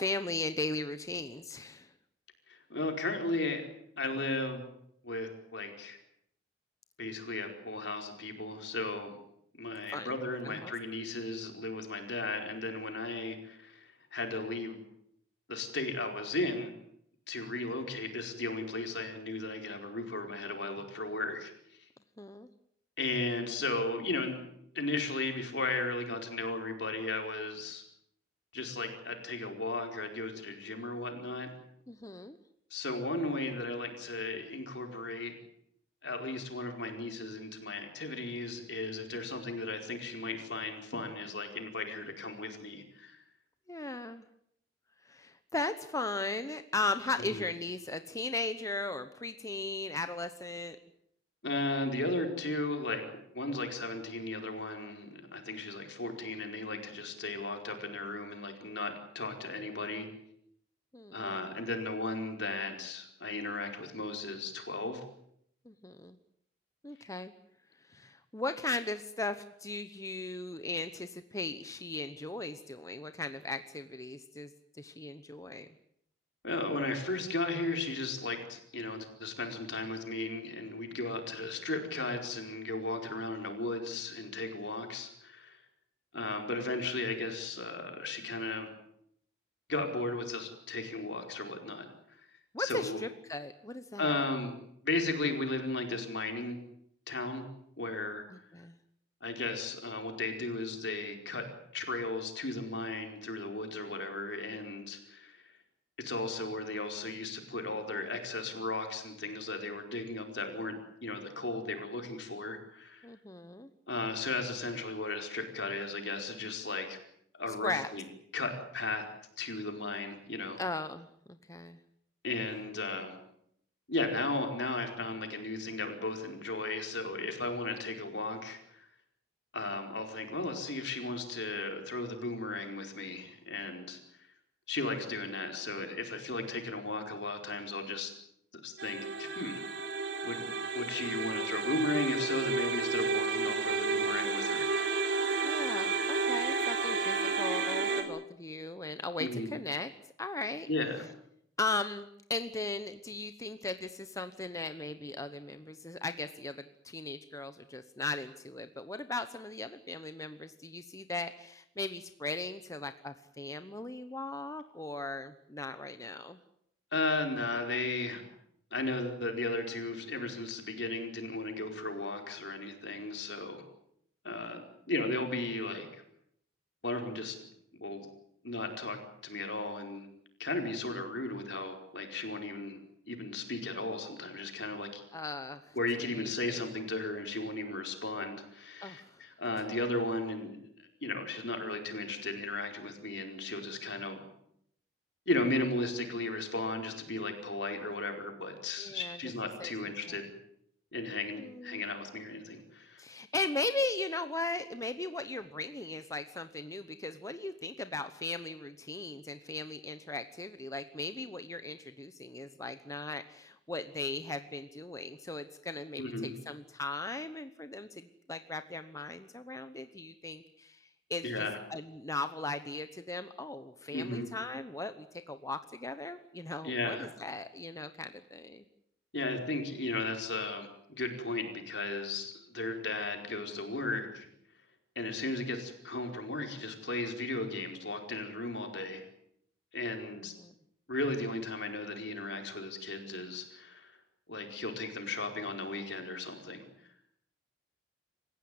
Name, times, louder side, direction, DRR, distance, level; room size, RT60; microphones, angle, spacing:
voice 1, 0.0-1.9 9.9-10.1 10.4-10.7 22.2-22.5 31.9-32.4 43.7-44.2 45.0-50.8 60.9-61.2 65.6-66.2 66.8-67.3 67.9-74.5 74.8-75.7 92.5-94.2 98.3-98.8 113.0-113.7 117.6-117.9 120.6-121.8 145.4-149.9 150.2-150.7 151.6-166.4 185.1-186.6 188.8-189.2 198.8-199.2 199.6-199.7 200.1-200.2 201.3-201.8 203.0-228.6 240.4-240.5, left 3 dB, 20° left, 10 dB, 1.0 m, -38 dB
voice 2, 2.5-3.7 4.0-4.6 5.0-6.0 7.0-9.2 9.6-14.8 15.5-16.7 17.3-21.5 23.0-24.4 24.7-27.8 28.5-31.5 32.7-35.3 36.0-43.2 47.2-47.4 51.4-60.1 61.1-65.0 76.4-85.6 86.1-88.7 89.7-91.9 92.6-93.0 94.0-94.5 94.8-96.6 97.1-97.4 97.8-98.2 99.2-101.4 101.7-105.4 106.0-113.1 113.9-117.0 117.4-118.0 118.3-119.0 119.4-120.6 122.2-123.2 123.9-128.9 129.5-134.0 134.7-138.1 138.6-139.6 140.2-144.7 149.2-149.5 150.7-151.0 166.9-168.2 168.7-173.6 174.2-176.0 176.8-177.4 177.8-178.1 178.4-180.1 180.4-182.8 183.1-185.0 185.7-190.6 191.0-194.2 195.3-200.3 200.9-203.0 216.0-216.3 221.2-221.6 223.9-224.3 226.6-227.1 229.1-234.3 234.9-239.0 239.7-240.3 240.9-244.0 244.3-246.6, left 2 dB, 75° left, 4 dB, 4.8 m, -35 dB
sound 1, 138.8-148.0, right 4 dB, 80° right, 4.9 m, -31 dB
27.5 x 15.5 x 9.7 m, 0.71 s
head